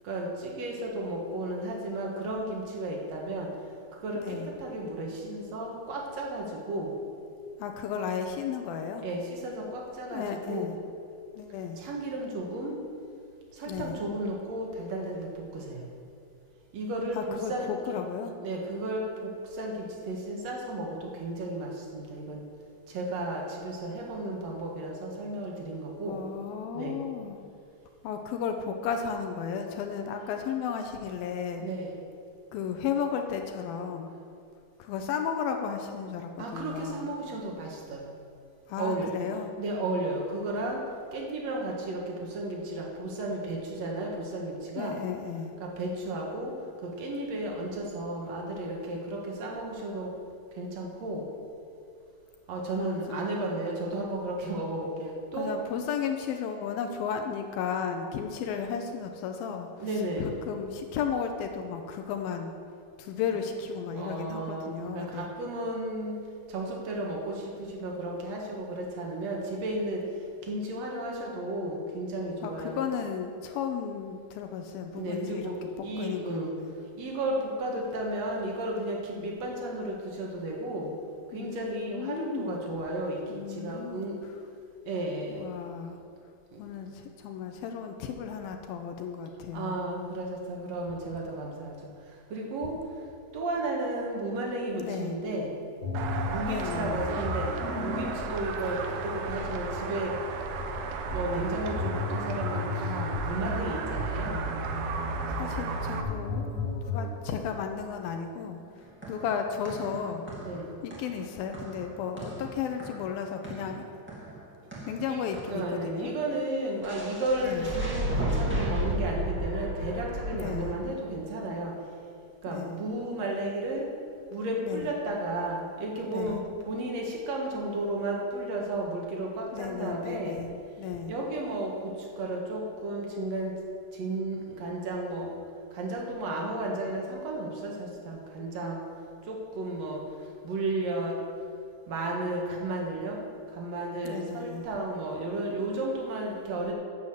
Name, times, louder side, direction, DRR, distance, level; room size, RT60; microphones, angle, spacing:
voice 1, 0.0-3.5 4.0-6.9 9.0-10.7 11.8-12.8 13.6-15.9 16.7-17.7 18.4-22.4 22.9-26.2 26.7-27.0 31.6-32.0 36.4-38.1 38.8-39.1 39.6-40.8 41.1-45.0 45.6-46.5 46.8-50.1 50.6-51.2 52.5-55.5 59.8-60.4 64.0-66.2 66.5-70.0 70.4-72.8 74.9-76.5 77.0-80.9 81.3-84.1 84.9-85.4 86.5-86.6 89.5-91.7 92.3-92.7 93.3-95.5 96.3-97.5 97.8-100.1 101.1-104.4 110.4-110.8 115.1-121.7 122.4-123.9 124.3-126.4 126.7-130.4 131.1-131.7 132.2-133.5 133.9-135.3 135.7-138.8 139.3-140.0 140.4-141.2 141.9-143.2 143.5-146.7, right 1 dB, 55° right, -1 dB, 2.1 m, -33 dB
voice 2, 4.2-4.5 7.6-9.0 10.1-10.8 11.3-11.8 13.6-14.0 17.2-18.3 26.1-27.4 28.0-31.7 32.5-34.1 34.8-37.1 38.7-39.5 44.8-45.5 52.8-53.2 55.3-59.7 60.2-62.5 63.0-65.3 72.4-76.7 81.3-82.6 83.3-84.1 85.3-86.0 86.6-89.8 94.8-95.1 96.5-97.1 105.3-106.5 106.9-110.2 110.8-113.9 114.9-116.1 117.4-117.7 120.3-120.7 122.5-122.8 124.6-124.9 126.0-126.4 129.5-130.5 130.8-131.1 144.0-144.6, left 7 dB, 80° left, 5 dB, 2.2 m, -34 dB
sound 1, 95.8-107.1, left 2 dB, 40° left, 1.5 m, -35 dB
sound 2, 95.9-106.0, right 5 dB, 75° right, 2.6 m, -35 dB
Walk to dungeon, 108.8-115.8 116.8-120.8, right 1 dB, 5° right, 0.9 m, -34 dB
10.5 x 7.0 x 8.0 m, 2.5 s
omnidirectional pair, 4.8 m